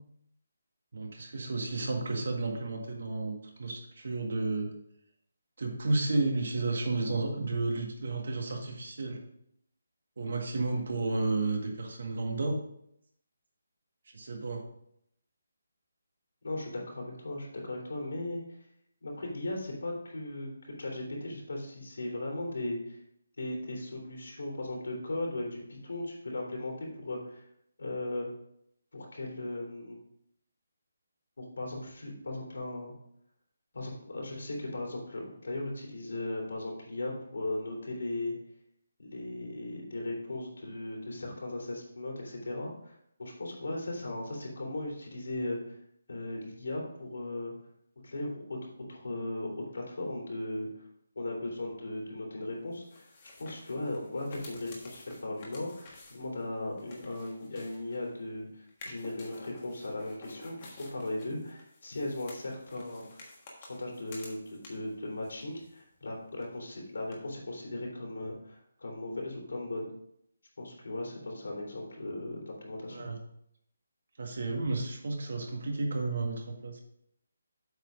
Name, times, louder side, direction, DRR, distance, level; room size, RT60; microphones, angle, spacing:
voice 1, 0.9-4.7 5.6-9.2 10.2-12.6 14.1-14.6 72.9-73.2 74.2-76.8, right 3 dB, 60° right, 1 dB, 1.8 m, -32 dB
voice 2, 16.4-18.4 19.0-23.0 23.4-27.4 27.8-28.3 28.9-30.0 31.4-32.9 33.7-38.3 39.0-45.8 46.1-47.5 48.0-48.6 48.9-50.7 51.1-53.1 53.4-63.2 63.7-69.9 70.6-73.1, left 2 dB, 75° left, -2 dB, 3.2 m, -37 dB
sound 1, 52.7-58.2 58.7-64.9 65.2-66.1 66.4-66.5 67.1-67.2, left 2 dB, 25° left, 1.5 m, -52 dB
8.0 x 4.2 x 5.3 m, 0.73 s
hypercardioid pair, 170°, 0 cm